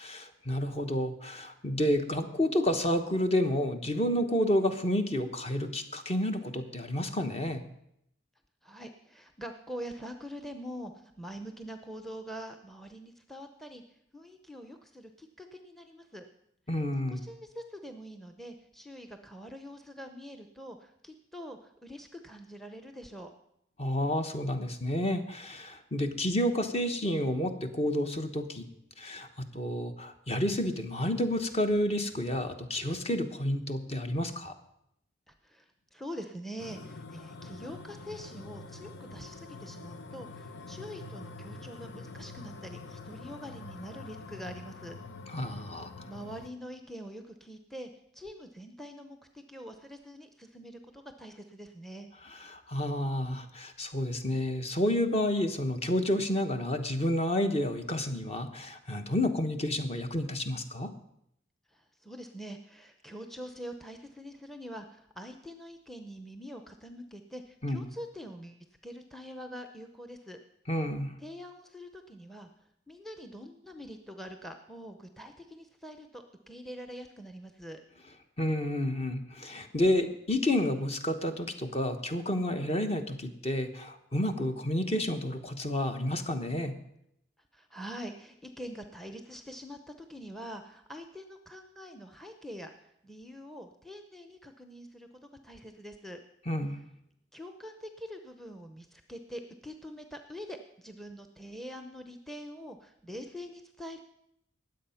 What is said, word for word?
なるほど。で、学校とかサークルでも自分の行動が雰囲気を変えるきっかけになることってありますかね？はい。学校やサークルでも前向きな行動が周りに伝わったり、雰囲気を良くするきっかけになります。う少しん。ずつでもいいので、周囲が変わる様子が見えると、きっと嬉しく感じられるでしょああ、そうなんですね。で、起業家精神を持って行動するとき、あと、やりすぎて周りとぶつかるリスクや、あと気をつけるポイントってありますか？う。そうですね。えー起業家精神を強く出しすぎてしまうと、周囲との協調が難しくなったり、独りよがりになるリスクがあります。ああ、周りの意見をよく聞いて、チーム全体の目的を忘れずに進めることが大切ですね。ああ、そうですね。そういう場合、その強調しながら自分のアイデアを生かすには、あ、どんなコミュニケーションが役に立ちますか？そうですね。協調性を大切にするには、相手の意見に耳を傾けて、共通うん、点を見つける対話が有効です。うん。提案をするときには、みんなにどんなメリットがあるかを具体的に伝えると受け入れられやすくなります。うんうんうん。で、意見がぶつかった時とか、共感が得られない時って、うまくコミュニケーションを取るコツはありますかね？はい。意見が対立してしまったときには、相手の考えの背景や理由を丁寧に確認することが大切です。うん。共感できる部分を見つけて受け止めた上で、自分の提案の利点を冷静に伝え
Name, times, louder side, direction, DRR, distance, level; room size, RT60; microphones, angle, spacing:
voice 1, 0.0-7.6 16.7-17.2 23.8-28.7 29.0-34.5 45.3-45.9 52.3-60.9 67.6-67.8 70.7-71.1 78.4-86.8 96.5-96.8, left 1 dB, 35° left, 7 dB, 1.0 m, -30 dB
voice 2, 8.6-13.8 14.1-16.3 17.1-23.3 35.3-45.0 45.5-45.6 46.1-52.1 61.7-70.4 71.2-72.5 72.9-77.8 87.5-95.1 95.4-96.2 97.3-104.0, equal, ahead, 7 dB, 0.6 m, -44 dB
sound 1, 36.6-46.5, left 3 dB, 70° left, 0.8 m, -46 dB
19.5 x 7.8 x 5.7 m, 0.77 s
head